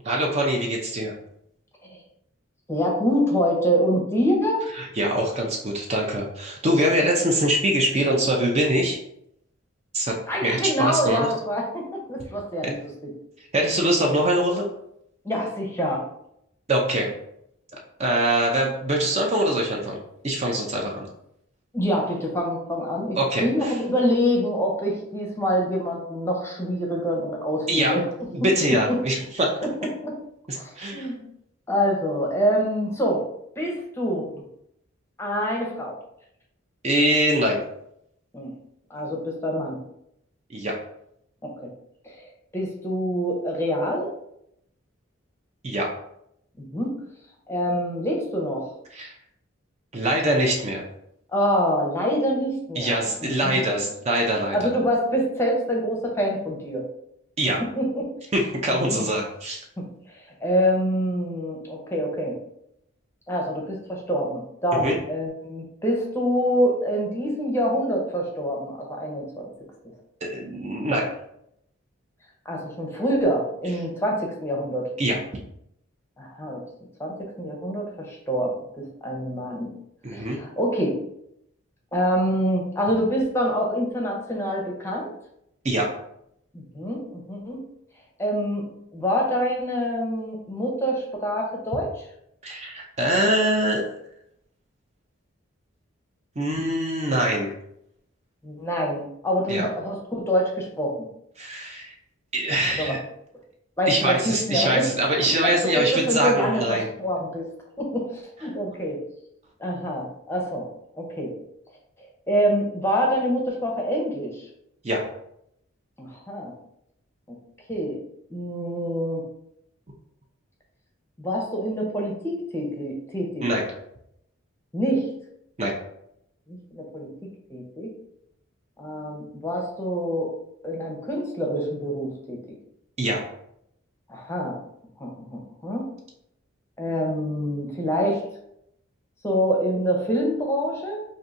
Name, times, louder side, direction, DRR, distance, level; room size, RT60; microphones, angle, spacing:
voice 1, 0.0-1.1 4.8-9.0 9.9-10.2 10.4-11.3 12.6-12.7 13.5-14.6 16.7-17.1 18.0-20.0 20.2-21.1 23.2-23.8 27.7-28.0 28.3-29.5 30.5-31.1 36.8-37.6 40.5-40.7 45.6-45.9 48.9-49.1 49.9-50.8 52.8-54.6 57.4-57.6 58.3-59.6 64.8-65.0 70.2-71.1 75.0-75.2 80.0-80.4 85.6-85.9 92.4-93.8 96.4-97.5 99.5-99.7 101.4-101.9 102.3-103.0 103.9-106.9 114.8-115.0 123.4-123.6 125.6-125.7 133.0-133.2, right 1 dB, 30° right, 0 dB, 0.5 m, -23 dB
voice 2, 2.7-4.7 10.3-13.1 15.2-16.0 21.7-28.1 28.9-29.0 29.6-30.1 30.5-31.3 31.7-33.2 33.6-34.4 35.2-36.0 38.3-38.5 38.9-39.8 41.4-41.5 42.0-44.1 46.6-46.9 47.5-48.7 51.3-53.6 54.5-56.8 57.8-58.0 58.7-59.1 59.8-59.9 60.4-62.3 63.3-69.5 72.5-74.9 76.2-76.6 77.0-79.7 80.1-81.0 81.9-85.1 86.5-87.6 88.2-88.7 88.9-92.0 98.4-101.0 102.8-103.0 103.8-104.8 105.4-107.5 107.8-109.0 109.6-110.7 111.0-111.4 112.3-114.5 116.0-116.5 117.7-118.0 118.3-119.2 121.2-123.5 124.7-125.1 126.5-127.1 127.5-127.9 128.8-130.3 130.6-132.4 134.1-134.6 135.0-135.8 136.8-138.2 139.2-141.0, equal, 10° left, -1 dB, 0.7 m, -26 dB
5.3 x 2.6 x 2.5 m, 0.76 s
head